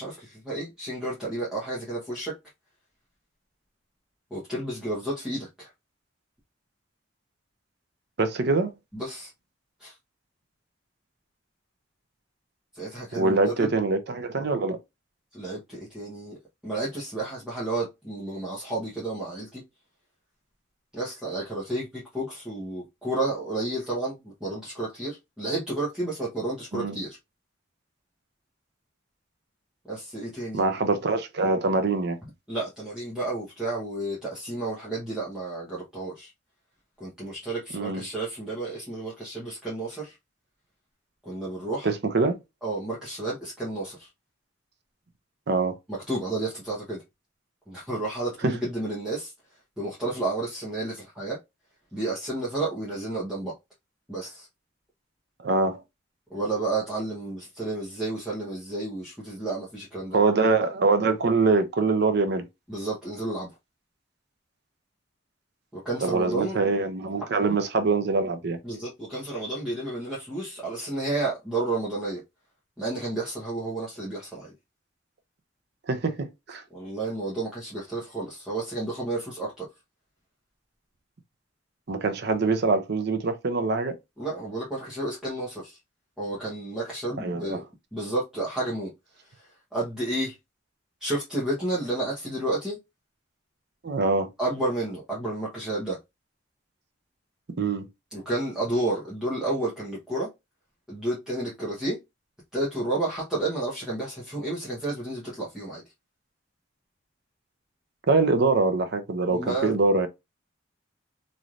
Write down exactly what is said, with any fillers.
عارف كان اسمها ايه؟ سينجر تقريبا او حاجه زي كده في وشك، وبتلبس جرافزات في ايدك. بس كده؟ بس ساعتها كان ولعبت ايه المدرب. تاني؟ لعبت حاجة تانية ولا لأ؟ لعبت ايه تاني؟ ما لعبتش السباحه، السباحه اللي هو مع اصحابي كده ومع عيلتي. بس لا، كاراتيه، بيك بوكس، وكوره قليل طبعا، ما اتمرنتش كوره كتير. لعبت كوره كتير بس ما اتمرنتش كوره مم. كتير. بس ايه ما تاني؟ حضرتهاش كتمارين يعني. لا تمارين بقى وبتاع وتقسيمه والحاجات دي لا ما جربتهاش. كنت مشترك في مركز مم. شباب في امبابة، اسمه مركز شباب اسكان ناصر. كنا بنروح. اسمه كده؟ اه مركز شباب اسكان ناصر، اه. مكتوب على اليافطة بتاعته كده. كنا بنروح عدد كبير جدا من الناس بمختلف الأعمار السنية اللي في الحياة، بيقسمنا فرق وينزلنا قدام بعض بس. اه. ولا بقى اتعلم استلم ازاي وسلم ازاي وشوت ازاي، لا مفيش الكلام ده. هو ده هو ده كل كل اللي هو بيعمله. بالظبط، انزلوا العبوا. وكان في طب ولازمتها رمضان. ايه؟ انا ممكن الم اصحابي وانزل العب يعني. بالظبط، وكان في رمضان بيلم مننا فلوس على أساس إن هي دورة رمضانية، مع إن كان بيحصل هو هو نفس اللي بيحصل عادي. والله الموضوع ما كانش بيختلف خالص، هو بس كان بياخد مننا فلوس أكتر. ما كانش حد بيسأل على الفلوس دي بتروح فين ولا حاجة؟ لا هو بقول لك مركز شباب اسكان ناصر. هو كان مركز شباب ايوه ب- صح. بالظبط حجمه قد ايه؟ شفت بيتنا اللي انا قاعد فيه دلوقتي؟ اه. اكبر منه، اكبر من مركز شباب ده. امم. وكان ادوار، الدور الاول كان للكوره، الدور التاني للكاراتيه، التالت والرابع حتى الان ما نعرفش كان بيحصل فيهم ايه، بس كان في ناس بتنزل تطلع فيهم عادي. لا الإدارة ولا حاجة، ده لو كان في ما إدارة يعني.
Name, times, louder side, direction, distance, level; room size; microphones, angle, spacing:
voice 1, 0.0-2.3 4.3-5.7 8.9-9.3 9.8-9.9 12.7-13.7 15.3-16.4 16.6-19.6 20.9-27.2 29.9-30.6 32.5-36.3 37.0-40.1 41.2-41.9 42.6-44.1 46.1-47.0 47.7-49.3 49.8-51.4 51.9-53.5 54.1-54.5 56.3-60.2 62.7-63.5 65.7-66.6 68.6-72.2 72.8-74.5 76.7-79.7 84.2-85.8 86.2-87.6 87.9-88.9 89.2-90.3 91.0-92.8 94.4-96.0 98.1-100.3 100.9-102.0 102.5-105.8 109.3-109.7, right 2 dB, 5° right, 1.0 m, -31 dB
voice 2, 8.2-8.7 13.1-14.8 26.7-27.0 30.5-32.2 37.7-38.0 41.8-42.4 45.5-45.8 48.4-48.5 55.4-55.8 60.1-62.4 66.0-68.6 75.9-76.6 81.9-84.0 87.2-87.6 93.8-94.3 97.6-97.9 108.1-110.1, right 3 dB, 60° right, 0.6 m, -24 dB
3.1 x 2.7 x 2.4 m
head